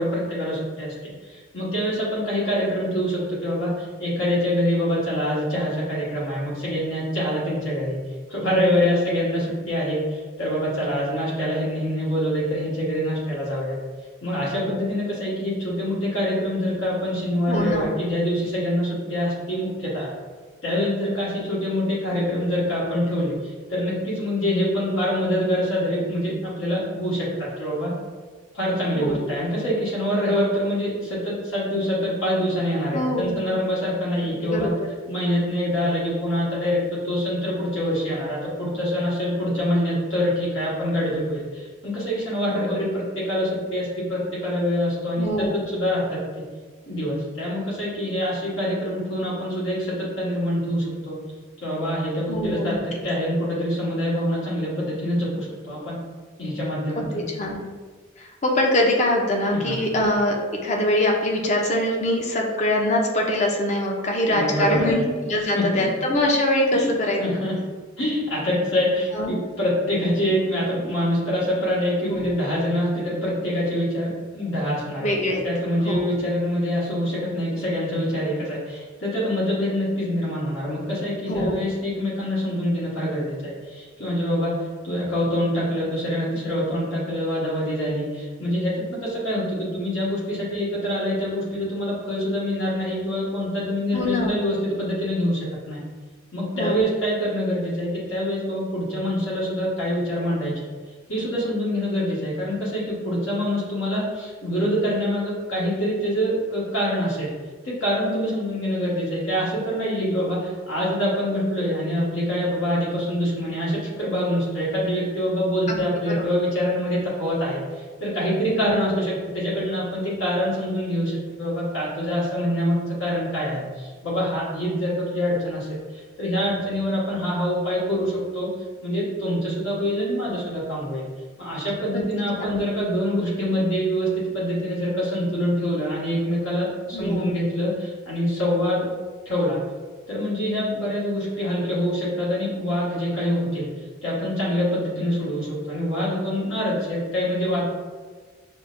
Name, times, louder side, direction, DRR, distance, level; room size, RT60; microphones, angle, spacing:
voice 1, 0.0-8.0 8.3-13.8 14.2-20.1 20.6-27.9 28.5-34.7 35.1-46.4 46.9-51.2 51.6-52.8 53.0-56.0 56.4-57.2 59.5-59.7 64.3-65.0 65.5-65.9 66.7-66.9 67.2-67.6 68.0-75.1 75.4-95.8 96.3-100.5 101.1-107.3 107.6-128.5 128.8-131.0 131.4-138.9 139.2-139.6 140.1-143.7 144.0-147.6, equal, 90° left, -7 dB, 1.2 m, -25 dB
voice 2, 17.5-17.9 28.9-29.3 32.9-33.4 34.4-34.7 45.2-45.6 52.3-52.8 57.0-57.6 58.2-67.2 69.1-69.4 72.0-72.3 75.0-75.5 75.8-76.1 81.3-81.6 93.9-94.3 96.6-96.9 115.7-116.2 118.6-118.9 131.9-132.6 136.9-137.3, left 1 dB, 35° left, 0 dB, 0.5 m, -24 dB
6.0 x 2.0 x 2.5 m, 1.4 s
head